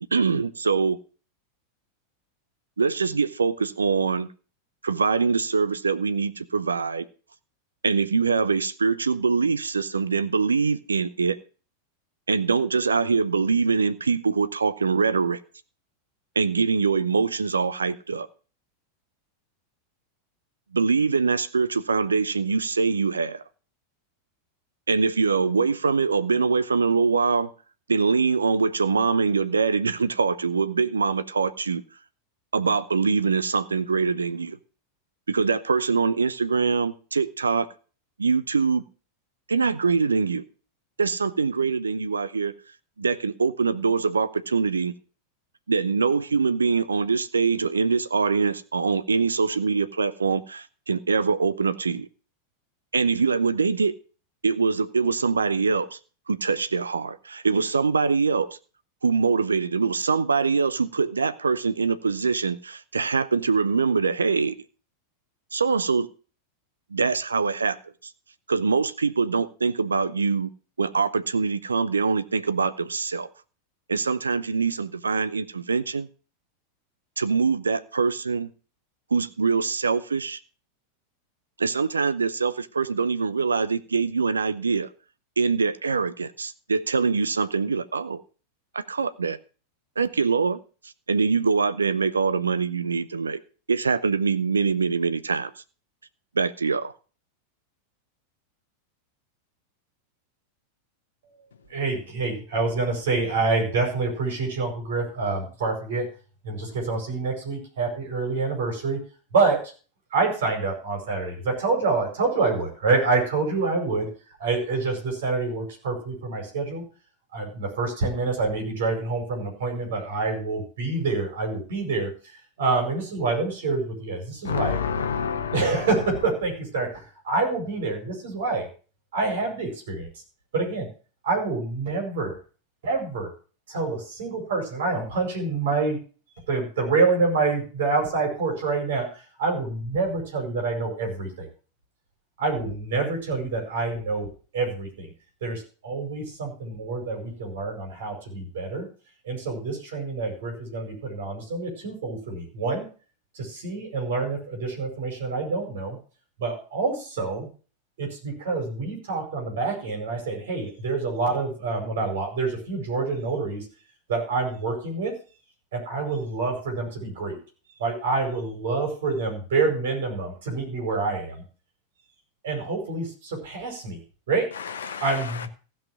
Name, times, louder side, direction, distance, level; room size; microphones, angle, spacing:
voice 1, 0.1-1.0 2.8-4.3 4.8-7.0 7.8-11.4 12.3-15.4 16.4-18.3 20.7-23.4 24.9-27.5 27.9-31.8 32.5-34.6 35.3-37.7 38.2-38.8 39.5-40.4 41.0-42.5 43.0-44.9 45.7-52.1 52.9-54.0 54.4-56.0 56.3-58.6 59.0-64.6 65.5-66.1 66.9-67.8 68.0-68.1 68.5-70.5 70.8-73.3 73.9-76.1 77.2-78.5 79.1-80.4 81.6-84.9 85.4-88.2 88.7-89.4 90.0-90.6 91.1-93.4 93.7-95.5 96.4-96.9, right 5 dB, 75° right, 0.7 m, -23 dB
voice 2, 101.7-106.1 106.4-109.0 109.3-109.6 110.1-114.1 114.4-116.8 117.3-124.8 125.5-128.7 129.1-130.1 130.5-130.9 131.2-132.4 132.8-133.3 133.7-136.0 136.5-139.1 139.4-141.5 142.4-145.1 145.4-148.9 149.2-152.8 153.3-156.0 156.4-157.5 158.0-163.6 164.1-165.1 165.7-167.4 167.8-171.4 172.4-174.0 174.3-174.5 175.0-175.5, right 3 dB, 60° right, 5.1 m, -27 dB
voice 3, 124.4-126.0 174.5-175.5, left 6 dB, 65° left, 0.9 m, -29 dB
15.5 x 5.7 x 6.0 m
figure-of-eight pair, 90°, 0 cm